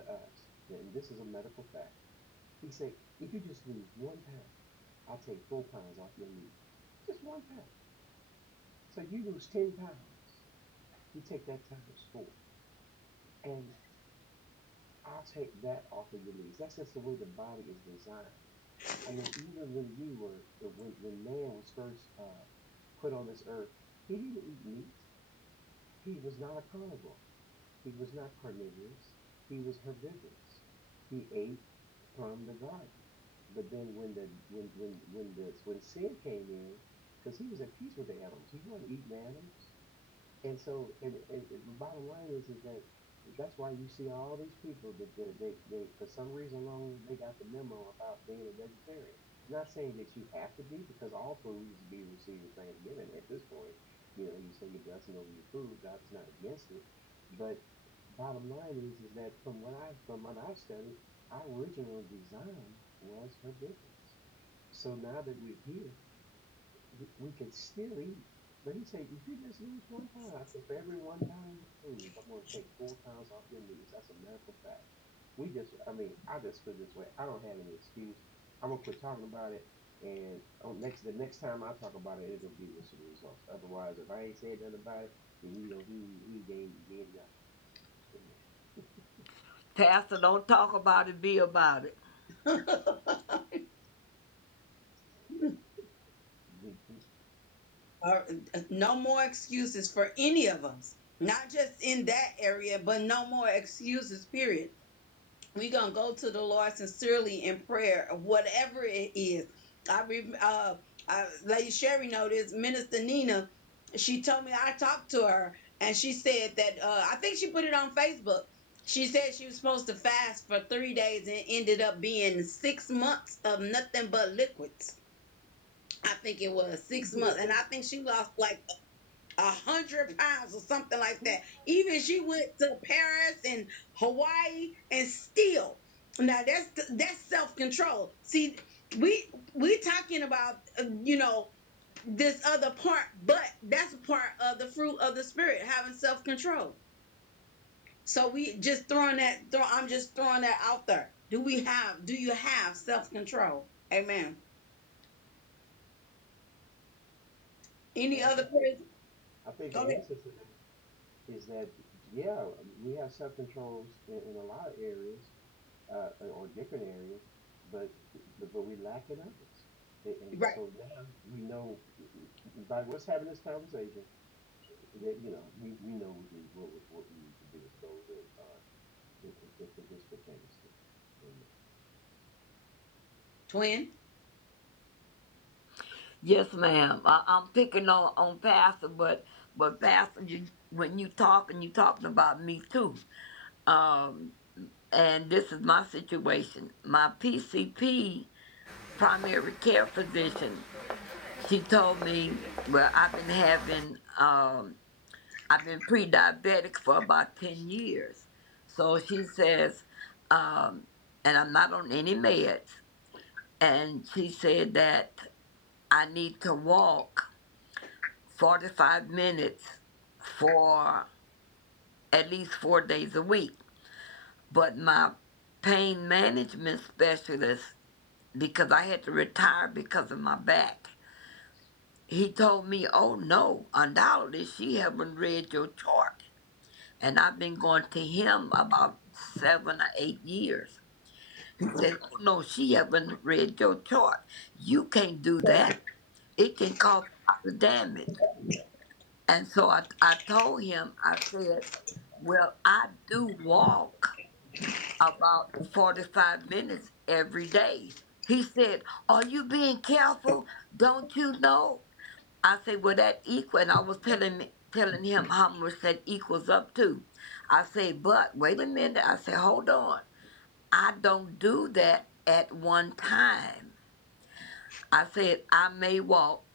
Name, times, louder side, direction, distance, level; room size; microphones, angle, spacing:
voice 1, 0.0-1.9 2.6-4.5 5.1-6.5 7.1-7.7 8.9-10.4 10.9-12.3 13.4-13.8 15.0-18.3 19.0-22.5 23.0-23.7 24.1-24.9 26.0-27.2 27.8-29.1 29.5-30.6 31.1-31.6 32.1-33.0 33.5-36.8 37.2-39.7 40.4-42.8 43.2-49.2 49.5-56.8 57.3-57.6 58.1-61.0 61.3-63.8 64.7-66.0 66.9-68.3 68.6-74.4 74.6-74.8 75.4-78.2 78.6-79.6 80.0-85.1 85.4-87.3 88.1-88.4 88.8-88.9 95.1-95.3 95.8-95.9 96.5-97.0 126.9-127.6 131.2-131.7 158.1-158.7 159.4-160.6 161.3-161.7 162.0-165.3 165.9-167.2 167.6-169.6 170.0-174.1 174.7-178.6 179.2-180.7 181.2-181.5, right 1 dB, 20° right, 2.1 m, -46 dB
voice 2, 89.8-91.9 185.8-189.2 189.6-194.3 194.6-198.2 199.0-200.6 201.4-204.7 205.5-208.1 208.8-209.7 210.0-210.8 211.2-212.6 213.6-215.3 215.9-217.3 218.4-219.8 220.2-221.0 222.1-223.5 223.9-224.2 224.5-225.1 225.6-227.7 228.3-230.7 232.1-236.1 237.0-240.7 241.3-245.7 246.4-248.1 249.3-251.6 252.2-254.1 254.6-254.7 255.0-255.4 255.7-256.8 257.1-257.9 258.3-260.4 260.8-261.8 262.4-264.5 264.7-270.0 270.7-273.7 274.4-274.6 274.9-276.4, left 5 dB, 70° left, 0.8 m, -26 dB
voice 3, 92.4-93.6 95.3-95.6 98.0-100.8 101.2-104.7 105.5-109.5 109.9-110.8 111.1-113.5 113.9-118.4 118.8-124.9 125.9-128.6 129.4-131.4 131.7-135.8 136.1-138.6 138.9-141.4 142.0-146.7 148.1-153.6 153.9-154.4 158.0-158.7 159.7-160.0 170.3-170.6 183.5-183.9 213.1-213.2 217.8-217.9 239.4-239.5 241.6-241.9 245.4-245.7 248.2-248.6 250.3-250.4 251.1-251.3 251.6-251.7 252.1-252.3 253.6-253.7 254.5-255.0 255.5-255.6 255.9-256.0 257.4-257.6 264.1-264.2 265.2-265.3 273.0-273.1 274.7-274.9, left 3 dB, 45° left, 0.9 m, -31 dB
sound 1, 198.7-203.8, left 1 dB, 5° left, 1.9 m, -42 dB
7.6 x 5.7 x 5.9 m
head